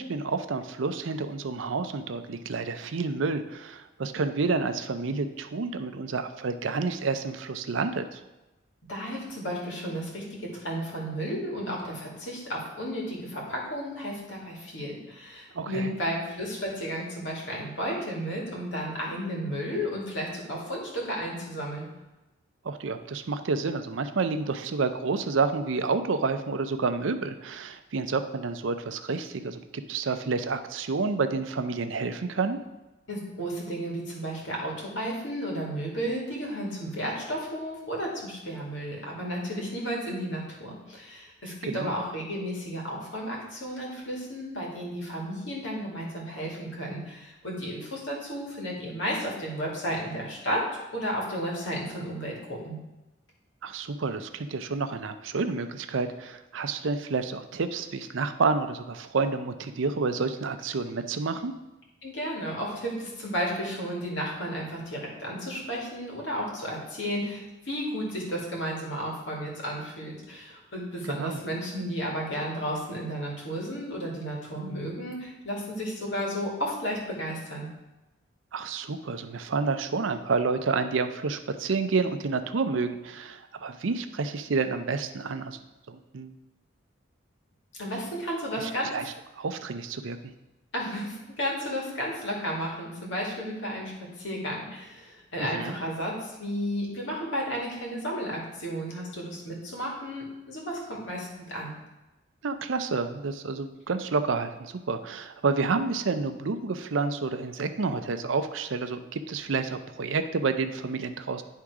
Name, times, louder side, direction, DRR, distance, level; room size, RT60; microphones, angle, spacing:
voice 1, 0.0-8.2 15.5-15.9 22.6-32.6 41.7-41.9 53.6-61.5 71.1-71.4 78.5-85.6 85.9-86.3 88.6-90.3 95.4-95.7 102.4-111.4, right 4 dB, 80° right, 9 dB, 0.5 m, -29 dB
voice 2, 8.9-21.9 33.1-50.6 50.9-52.8 62.0-77.7 87.8-88.9 90.7-93.9 94.2-101.7, equal, 70° left, -3 dB, 2.2 m, -33 dB
10.0 x 3.7 x 4.8 m, 1.0 s
head